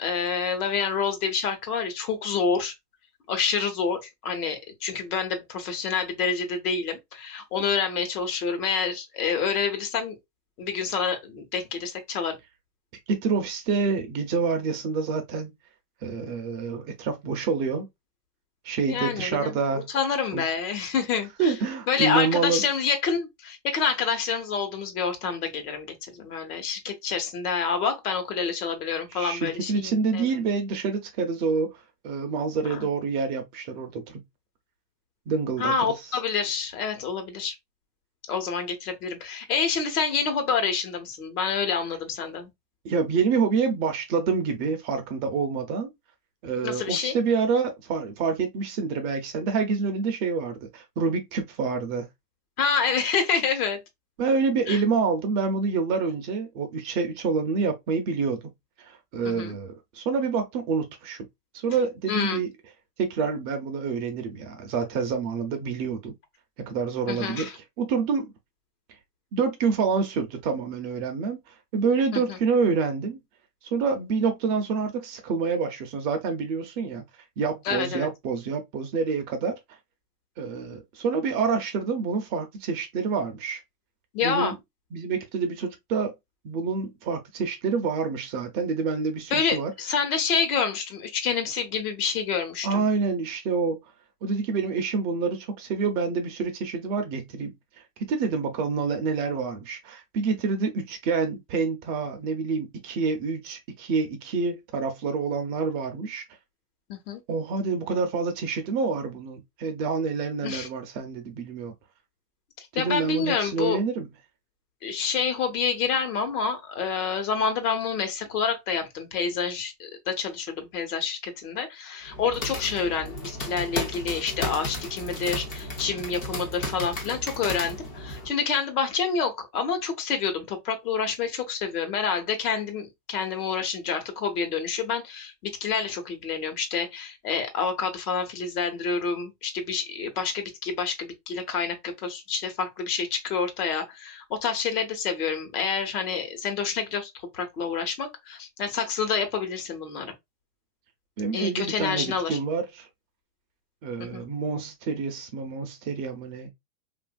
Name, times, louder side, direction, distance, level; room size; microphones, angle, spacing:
voice 1, 0.0-2.7 3.3-10.1 10.6-12.4 18.9-21.5 21.9-30.2 32.6-32.9 35.6-37.6 38.3-42.5 46.6-47.1 52.6-53.8 54.7-54.8 59.2-59.6 62.1-62.4 67.1-67.6 72.1-72.4 77.6-78.1 84.1-84.5 89.3-92.8 106.9-107.2 110.4-110.7 112.7-113.8 114.8-150.1 151.3-152.4 154.0-154.2, left 6 dB, 70° left, 1.1 m, -28 dB
voice 2, 13.1-15.5 16.0-17.9 18.6-19.9 20.3-20.4 21.4-22.6 29.1-34.2 35.3-35.9 42.8-45.9 46.4-52.1 54.2-58.4 58.8-61.2 61.6-62.5 63.0-66.1 66.6-67.5 67.8-68.3 69.3-73.2 73.7-77.0 77.4-79.6 80.4-83.6 84.2-84.6 84.9-86.1 86.4-89.7 92.6-93.8 94.2-97.5 98.0-106.2 107.3-111.7 112.7-114.1 151.2-152.9 153.8-156.5, right 5 dB, 35° right, 0.5 m, -27 dB
sound 1, 122.0-128.3, left 1 dB, 20° left, 0.4 m, -34 dB
2.8 x 2.5 x 2.2 m
supercardioid pair, 135°, 46 cm